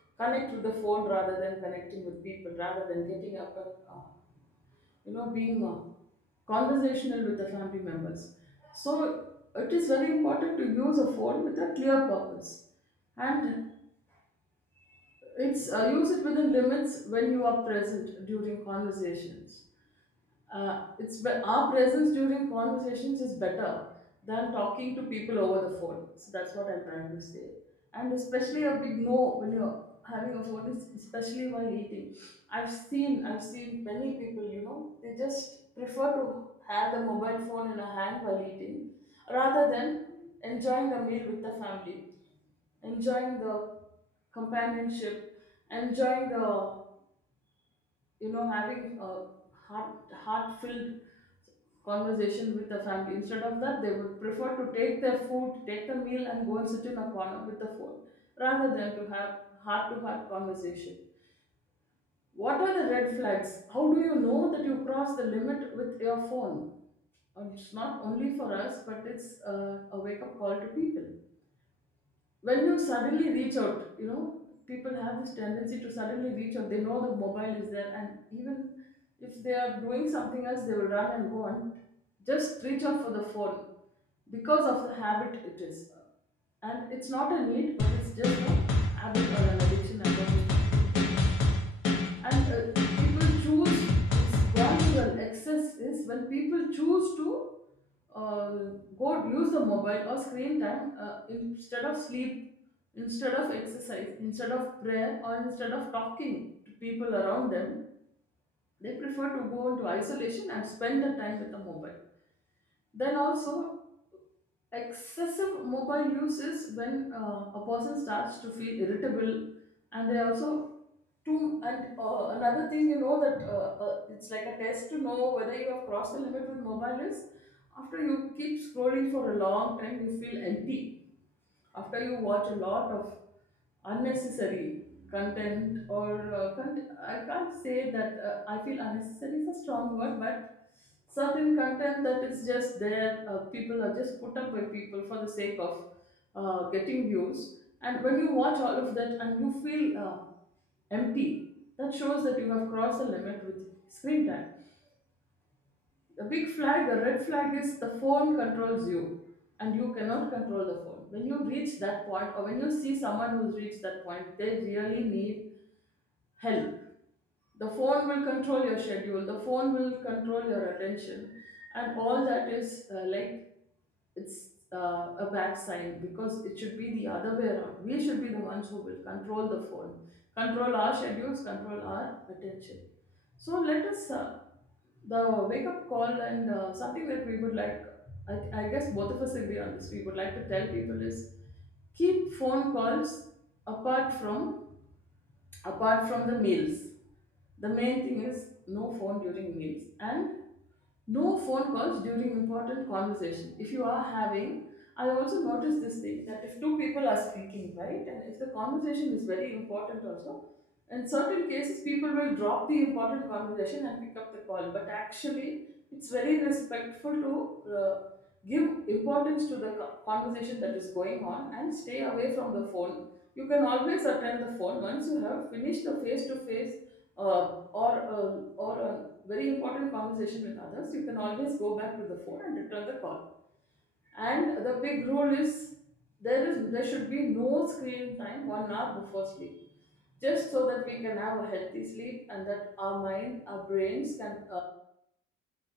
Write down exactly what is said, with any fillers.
connect with the phone rather than connecting with people, rather than getting up and uh, you know being uh, conversational with the family members. So it is very important to use a phone with a clear purpose, and it's uh, use it within limits when you are present during conversations. Uh, it's be- our presence during conversations is better than talking to people over the phone. So that's what I'm trying to say. And especially a big no when you're having a phone is especially while eating. I've seen I've seen many people, you know, they just prefer to have the mobile phone in a hand while eating rather than enjoying the meal with the family, enjoying the companionship, enjoying the you know having a heart heart filled conversation with the family. Instead of that, they would prefer to take their food, take the meal, and go and sit in a corner with the phone rather than to have heart to heart conversation. What are the red flags? How do you know that you cross the limit with your phone? And it's not only for us, but it's uh, a wake up call to people. When you suddenly reach out, you know, people have this tendency to suddenly reach out. They know the mobile is there, and even if they are doing something else, they will run and go and just reach out for the phone because of the habit it is. And it's not a need, but it's just a habit or an addiction. I don't and uh, people choose it's gone to an excess is when people choose to uh, go use the mobile or screen time uh, instead of sleep, instead of exercise, instead of prayer, or instead of talking to people around them. They prefer to go into isolation and spend the time with the mobile. Then also, excessive mobile use is when uh, a person starts to feel irritable, and they also too. And uh, another thing, you know that uh, uh, it's like a test to know whether you have crossed the limit with mobile is after you keep scrolling for a long time, you feel empty. After you watch a lot of unnecessary content or uh, con- I can't say that uh, I feel unnecessary is a strong word, but certain content that is just there, uh, people are just put up by people for the sake of uh, getting views, and when you watch all of that and you feel uh, empty, that shows that you have crossed the limit with screen time. The big flag, the red flag is the phone controls you and you cannot control the phone. When you reach that point, or when you see someone who's reached that point, they really need help. The phone will control your schedule, the phone will control your attention, and all that is uh, like it's uh, a bad sign, because it should be the other way around. We should be the ones who will control the phone, control our schedules, control our attention. So let us, uh, the wake up call and uh, something that we would like, I, I guess both of us agree on this, we would like to tell people is keep phone calls apart from apart from the meals. The main thing is no phone during meals and no phone calls during important conversation. If you are having, I also noticed this thing that if two people are speaking, right, and if the conversation is very important also, in certain cases people will drop the important conversation and pick up the call. But actually, it's very respectful to uh, give importance to the co- conversation that is going on and stay away from the phone. You can always attend the phone once you have finished the face to face or uh, or a very important conversation with others. You can always go back to the phone and return the call. And the big rule is there is there should be no screen time one hour before sleep, just so that we can have a healthy sleep and that our mind, our brains can uh,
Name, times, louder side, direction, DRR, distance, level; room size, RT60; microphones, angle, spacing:
voice 1, 0.2-4.1 5.1-5.8 6.5-8.3 8.6-9.2 9.5-12.6 13.2-13.6 15.2-19.6 20.5-23.8 24.2-26.0 26.3-27.5 27.9-35.5 35.8-38.8 39.3-42.0 42.8-43.7 44.3-45.2 45.7-46.8 48.2-49.2 49.6-50.9 51.8-58.0 58.4-61.0 62.3-66.6 67.4-71.1 72.4-74.3 74.7-78.7 79.2-81.6 82.3-83.6 84.3-86.0 86.6-88.6 88.9-91.2 92.2-92.7 93.0-97.5 98.1-102.4 102.9-106.4 106.8-107.8 108.8-111.9 112.9-113.7 114.7-119.4 119.9-120.6 121.3-127.2 127.7-130.9 131.7-133.1 133.8-134.7 135.0-140.4 141.2-145.8 146.3-147.5 147.8-150.2 150.9-151.4 151.8-153.6 154.0-154.4 156.2-159.1 159.6-165.4 166.4-166.7 167.6-173.3 174.2-174.4 174.7-180.0 180.4-182.8 183.4-184.3 185.0-187.9 188.3-191.2 192.0-193.2 193.7-194.6 195.6-196.8 197.6-198.4 198.7-200.3 201.1-204.6 205.0-210.4 210.9-215.5 216.0-218.0 218.4-223.0 223.4-226.7 227.2-233.2 234.1-235.7 236.2-239.5 240.2-244.6, left 1 dB, 10° left, -3 dB, 0.4 m, -31 dB
sound 1, 87.8-95.0, left 2 dB, 75° left, 0.6 m, -26 dB
2.5 x 2.1 x 2.5 m, 0.71 s
cardioid pair, 145°, 20 cm